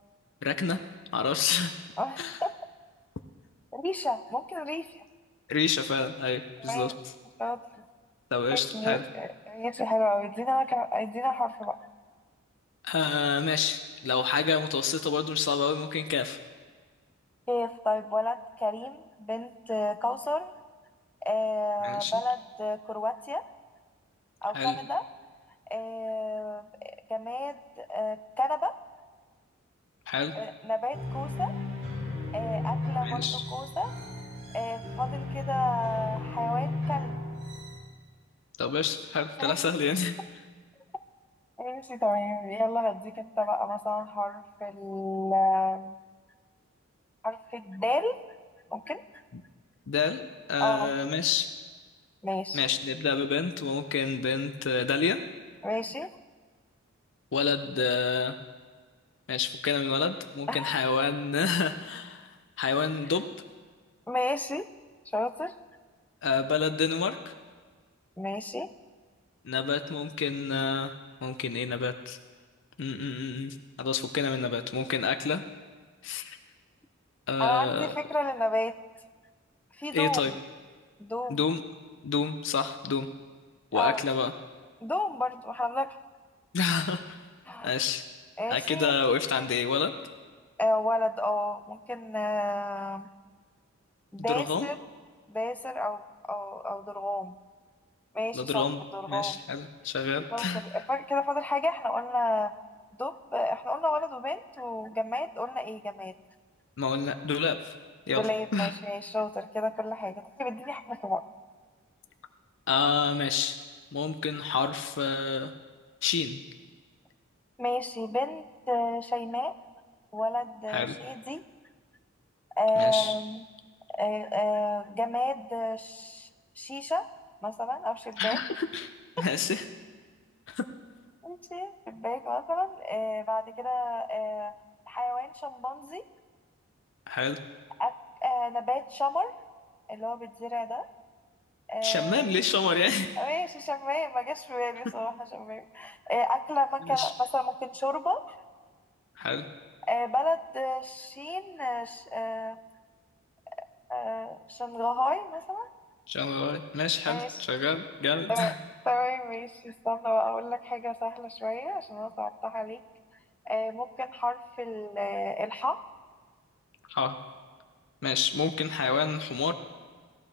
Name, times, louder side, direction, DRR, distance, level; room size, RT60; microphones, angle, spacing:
voice 1, 0.4-0.8 1.1-1.7 2.2-2.4 5.5-6.9 8.3-9.0 12.8-16.4 21.8-22.1 24.5-24.8 30.1-30.3 33.0-33.4 38.6-40.2 49.9-50.2 50.5-51.5 52.5-55.2 57.3-58.4 59.3-62.3 62.6-63.3 66.2-67.3 69.4-70.9 71.2-72.2 72.8-75.4 76.0-76.4 77.3-77.9 79.9-80.3 81.3-81.6 82.0-83.1 83.7-84.3 86.5-87.2 87.6-88.0 88.5-89.9 94.3-94.7 98.3-98.8 99.1-100.6 106.8-107.7 108.1-108.2 108.5-108.7 112.7-113.6 113.9-115.5 116.0-116.4 120.7-121.0 122.8-123.1 128.2-128.9 129.2-129.7 130.5-130.6 137.1-137.4 141.8-143.1 146.9-147.1 149.2-149.4 156.1-158.5 166.9-167.2 168.0-169.5, left 6 dB, 60° left, 9 dB, 0.5 m, -28 dB
voice 2, 2.0-2.5 3.7-5.0 6.6-6.9 7.4-7.6 8.5-11.8 17.5-20.5 21.2-23.4 24.4-25.0 25.7-28.7 30.3-31.5 32.3-33.2 33.5-33.9 34.5-37.1 39.4-39.7 41.6-46.0 47.2-48.2 48.7-49.0 50.6-50.9 52.2-52.6 55.6-56.1 60.5-60.8 64.1-64.6 65.1-65.5 68.2-68.7 77.4-78.7 79.8-80.4 81.0-81.4 83.7-84.0 84.8-85.9 87.5-87.7 88.4-88.9 90.6-93.1 94.1-94.8 95.3-97.4 98.1-98.7 98.9-99.4 100.3-102.5 103.0-106.1 108.1-111.2 117.6-119.5 120.1-121.4 122.6-123.4 124.0-126.3 126.6-127.1 127.4-128.4 131.2-134.5 134.9-136.0 137.8-137.9 138.2-139.3 139.9-140.9 141.7-142.3 143.2-148.4 149.9-152.6 153.6-155.7 157.1-157.4 158.3-158.5 158.9-162.8 163.5-165.8, left 2 dB, 5° left, 9 dB, 0.4 m, -31 dB
sound 1, 30.9-37.8, left 2 dB, 60° right, 4.6 m, -35 dB
19.0 x 14.0 x 3.4 m, 1.5 s
head